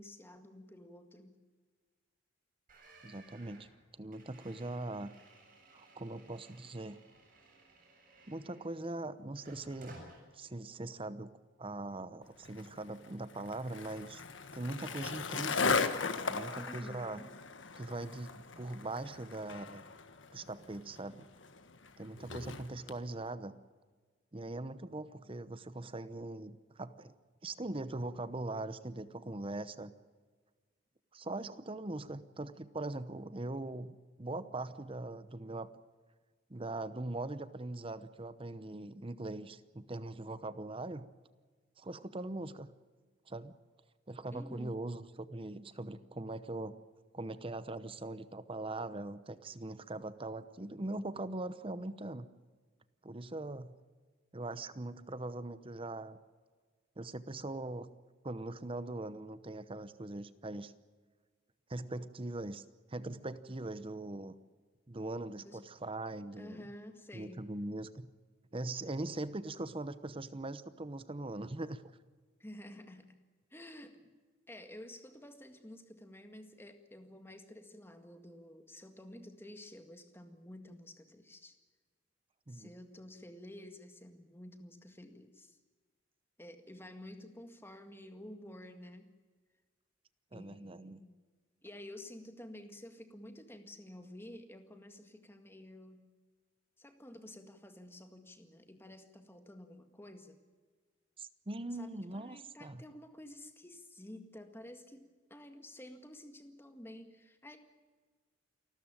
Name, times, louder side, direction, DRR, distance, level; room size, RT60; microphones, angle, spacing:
voice 1, 0.0-1.4 16.6-17.3 44.3-44.9 65.4-65.6 66.4-67.5 72.4-73.2 73.5-74.1 74.5-81.6 82.5-85.6 86.4-89.1 90.3-91.2 91.6-96.1 96.8-100.4 101.7-105.0 105.3-107.6, left 1 dB, 10° left, 7 dB, 1.9 m, -51 dB
sound 1, 2.7-8.9 9.4-10.2, right 2 dB, 45° right, 7.9 m, -58 dB
voice 2, 3.0-3.7 4.0-5.1 5.7-7.0 8.3-10.0 10.3-14.2 14.5-15.9 16.3-17.2 17.7-19.8 20.3-21.3 22.0-23.5 24.3-27.1 27.4-29.9 31.1-35.7 36.5-41.1 41.8-42.7 43.3-43.5 44.1-46.8 47.1-52.3 53.0-53.7 54.3-56.2 57.0-57.9 58.2-60.7 61.7-62.6 62.9-64.4 64.9-66.7 67.1-68.1 68.5-71.8 82.5-82.7 90.3-91.0 101.2-102.8, right 2 dB, 30° right, 14 dB, 0.9 m, -41 dB
Skateboard, 12.4-23.0, left 4 dB, 75° left, 1.5 m, -38 dB
28.5 x 13.5 x 9.0 m, 1.5 s
head